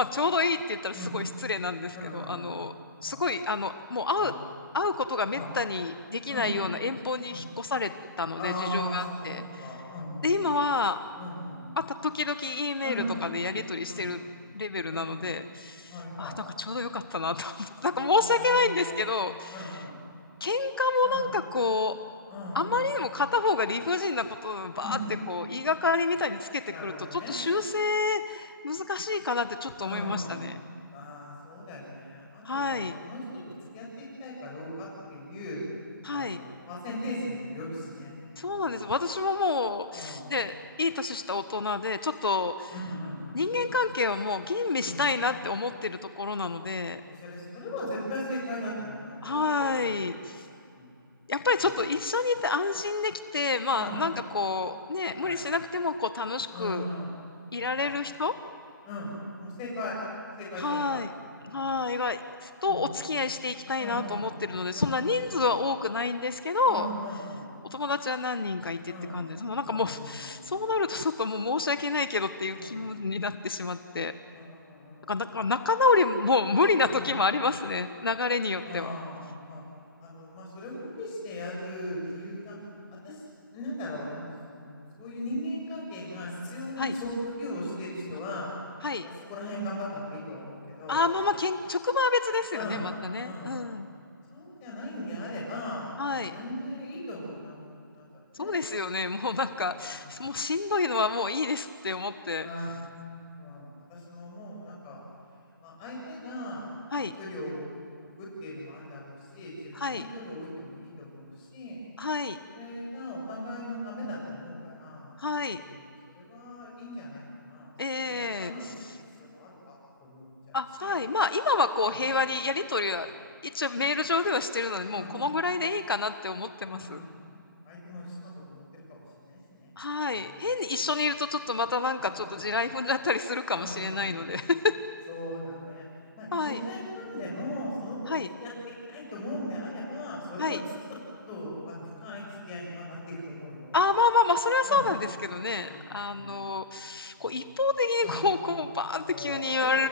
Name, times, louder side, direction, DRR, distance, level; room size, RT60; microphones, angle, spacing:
voice 1, 0.0-2.7 3.0-4.3 4.7-9.7 10.2-11.0 11.8-14.2 14.5-19.8 20.4-21.9 22.5-25.0 25.3-30.6 32.4-32.9 36.0-36.4 38.4-42.7 43.3-47.0 49.2-50.4 51.3-56.9 57.5-58.4 60.6-61.1 61.5-66.9 67.7-74.1 75.1-78.9 86.8-86.9 88.8-89.1 90.9-93.9 96.0-96.3 98.4-102.5 106.9-107.1 109.7-110.1 112.0-112.4 115.2-115.6 117.8-118.9 120.5-123.1 123.4-127.0 129.8-134.8 136.3-136.6 138.1-138.3 140.4-140.6 143.7-149.9, left 4 dB, 85° left, 10 dB, 1.4 m, -28 dB
voice 2, 1.9-2.5 3.0-3.2 4.2-4.4 5.3-5.5 6.3-6.6 7.3-7.4 8.4-10.5 11.2-11.8 12.8-13.3 13.9-14.2 14.9-15.3 15.9-16.4 17.9-19.0 19.5-20.0 21.0-21.3 22.3-22.8 24.8-25.2 26.7-27.4 29.8-30.5 30.9-33.2 33.7-35.6 36.1-39.0 39.9-40.3 42.7-43.5 44.8-45.0 47.1-49.7 50.8-50.9 53.7-54.2 55.2-55.4 56.5-57.1 57.8-57.9 58.8-60.0 60.4-61.0 61.5-61.7 62.7-63.0 63.8-64.3 64.7-65.4 66.7-67.5 68.9-69.3 69.7-70.6 72.6-73.0 74.4-75.1 76.9-77.1 78.6-79.6 80.0-82.6 83.0-83.2 83.5-84.3 84.6-88.5 89.0-91.0 92.5-92.9 93.2-93.7 94.3-97.7 98.0-98.1 98.4-98.8 99.6-99.8 100.2-100.3 102.4-102.7 103.3-105.0 105.6-107.6 108.2-111.8 112.4-115.1 115.5-118.7 119.2-119.7 120.0-121.0 121.8-122.0 124.9-125.3 126.7-127.4 127.7-128.6 128.9-129.7 130.1-130.4 130.8-130.9 132.0-132.4 133.6-134.3 135.1-135.9 136.2-138.1 138.4-140.8 141.3-143.8 144.7-144.9 145.6-146.4 147.2-147.4 148.0-148.6 149.1-149.9, left 1 dB, 15° left, -2 dB, 7.2 m, -38 dB
28.5 x 26.0 x 7.8 m, 2.6 s
hypercardioid pair, 165°, 12 cm